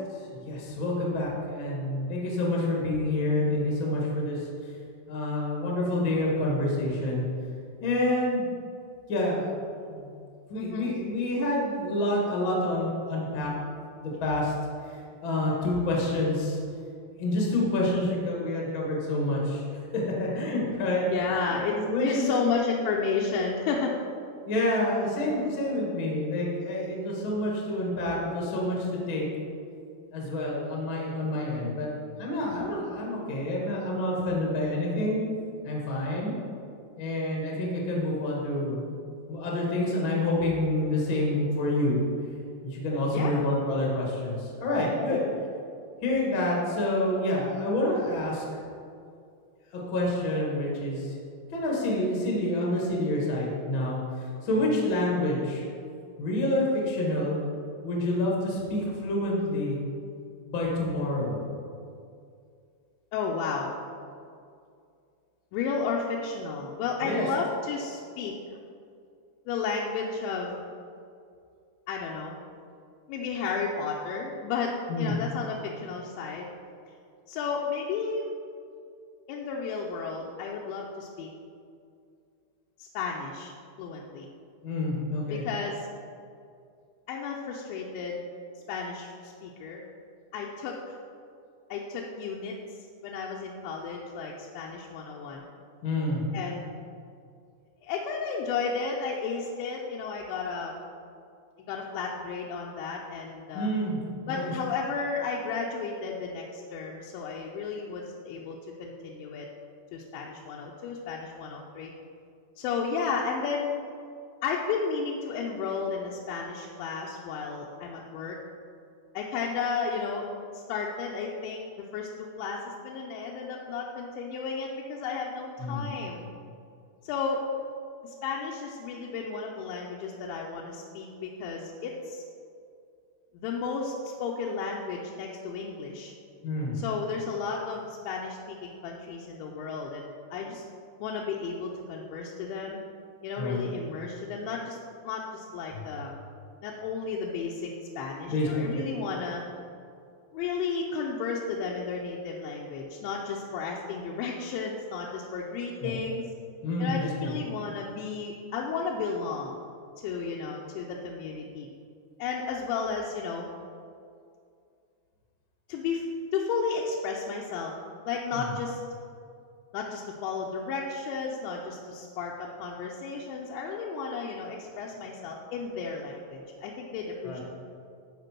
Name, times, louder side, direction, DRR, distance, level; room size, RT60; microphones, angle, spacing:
voice 1, 0.3-4.5 5.1-7.2 7.8-8.5 9.1-9.5 9.9-10.1 10.5-14.5 14.9-16.6 17.2-19.6 19.9-22.3 24.5-29.2 30.1-31.9 32.2-35.2 35.6-36.3 37.0-39.0 39.3-42.0 42.6-45.2 46.0-48.4 49.7-51.1 51.5-55.6 56.2-57.4 57.8-59.8 60.4-61.4 67.0-67.3 74.9-75.2 84.6-85.4 95.8-96.2 103.5-104.0 104.2-104.5 125.6-125.9 136.4-136.8 143.4-143.6 145.7-145.8 148.3-148.5 155.8-155.9 156.6-157.3 168.3-168.5 177.2-177.4, left 1 dB, 65° left, -3 dB, 1.2 m, -28 dB
voice 2, 10.5-10.9 21.1-23.9 43.1-43.4 45.2-45.4 63.1-63.7 65.5-68.4 69.5-70.6 71.9-72.4 73.1-76.5 77.3-78.3 79.3-81.3 82.8-83.5 83.8-84.3 85.3-85.9 87.1-88.2 88.7-89.8 90.3-91.0 91.7-95.5 96.3-96.7 97.8-100.8 101.7-103.7 104.3-109.5 109.9-111.9 112.6-113.7 114.4-118.4 119.1-120.3 120.5-126.3 127.0-127.5 128.0-132.2 133.3-136.1 136.8-140.6 141.0-142.8 143.2-144.8 145.0-146.1 146.6-149.4 150.3-156.3 156.8-159.5 160.0-161.7 162.2-163.5 165.7-166.1 166.3-167.7 168.0-168.8 169.7-177.4, left 5 dB, 80° left, -2 dB, 2.8 m, -33 dB
14.5 x 5.1 x 4.6 m, 2.4 s
omnidirectional pair, 5.7 m